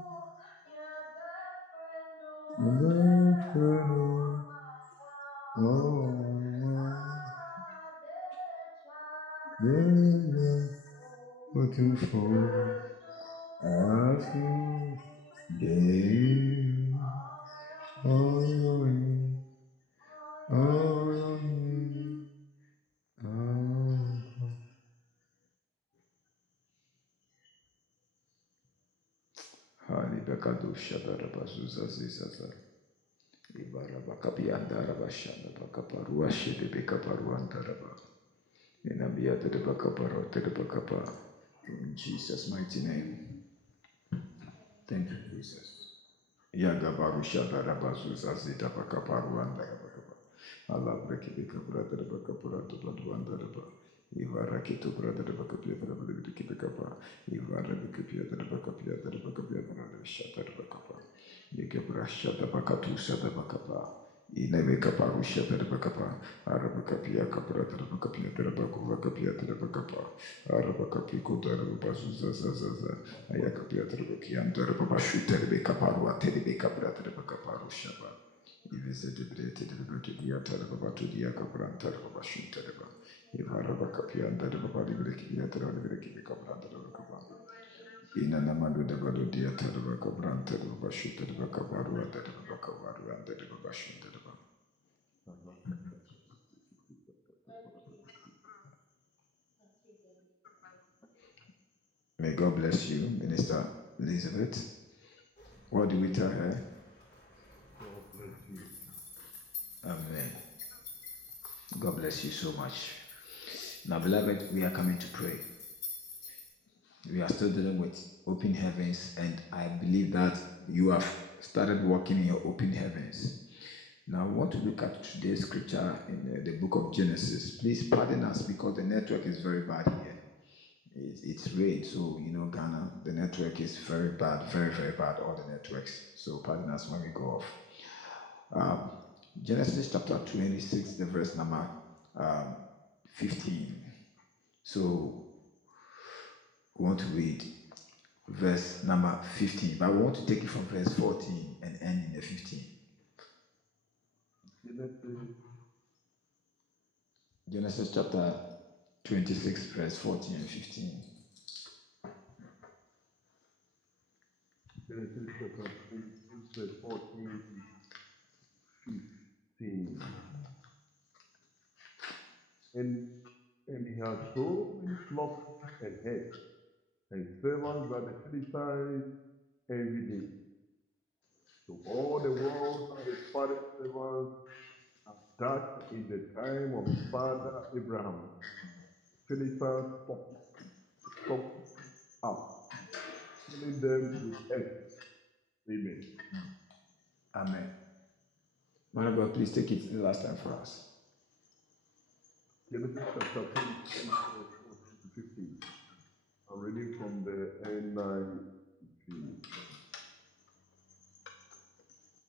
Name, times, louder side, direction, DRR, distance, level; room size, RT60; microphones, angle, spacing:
voice 1, 0.0-5.9 6.4-9.8 10.4-10.6 10.9-11.6 12.3-15.7 16.9-18.2 20.0-21.6 23.3-24.2 41.5-41.6 42.4-42.5 44.5-45.2 49.1-49.4 60.2-61.3 74.2-74.3 76.7-76.8 77.2-77.4 78.1-78.2 78.6-78.9 79.3-79.6 82.9-83.6 86.7-89.3 91.1-91.9 93.2-93.3 95.6-95.8 97.5-98.3 99.6-100.2 110.2-110.8, left 1 dB, 35° left, -4 dB, 1.7 m, -47 dB
voice 2, 2.6-4.4 5.6-7.3 9.6-10.8 11.5-13.3 13.6-15.0 15.3-17.2 17.8-19.4 20.5-22.3 23.2-24.6 29.3-29.5 29.8-32.5 33.5-38.0 38.6-41.2 41.6-43.4 44.1-44.5 44.9-45.9 46.5-50.0 50.3-53.7 54.1-63.9 64.3-78.1 78.5-94.4 95.6-95.9 98.4-98.6 100.6-100.8 101.2-101.3 102.2-103.7 104.0-104.6 105.0-105.2 105.7-106.6 108.2-108.7 109.2-109.3 109.8-110.4 111.4-115.4 116.3-116.4 116.9-120.3 120.6-121.1 121.4-130.2 130.4-138.9 139.4-141.7 142.1-142.6 143.0-144.0 144.6-145.1 145.7-146.4 146.8-147.4 148.2-152.7 153.2-153.3 155.2-155.3 157.5-158.4 159.0-161.1 161.5-161.7 162.0-162.7 165.3-165.7 166.9-167.0 167.3-168.0 170.0-170.5 171.8-172.2 174.2-174.3 174.9-175.0 181.8-181.9 183.1-183.3 184.5-184.7 186.4-186.5 186.9-187.1 188.4-188.8 190.6-190.7 191.0-191.4 192.7-193.7 196.3-196.5 197.3-197.7 198.9-200.8 203.0-204.3 205.6-205.8 209.2-210.0 211.3-211.4, left 4 dB, 85° left, 6 dB, 0.3 m, -33 dB
voice 3, 73.1-73.5 95.3-95.6 107.8-108.7 154.6-155.3 164.9-167.6 168.9-169.0 169.6-170.2 172.7-173.0 173.7-175.3 175.8-176.2 177.1-179.0 179.7-180.3 181.7-184.3 185.1-185.6 185.9-188.3 189.3-190.2 191.3-191.4 192.2-192.4 193.5-194.6 195.7-196.0 202.7-204.7 205.2-205.5 206.5-208.4 208.8-209.4, left 1 dB, 15° left, 4 dB, 0.5 m, -38 dB
sound 1, 105.4-116.5, left 3 dB, 65° left, 2.3 m, -47 dB
7.0 x 6.5 x 2.8 m, 1.1 s
head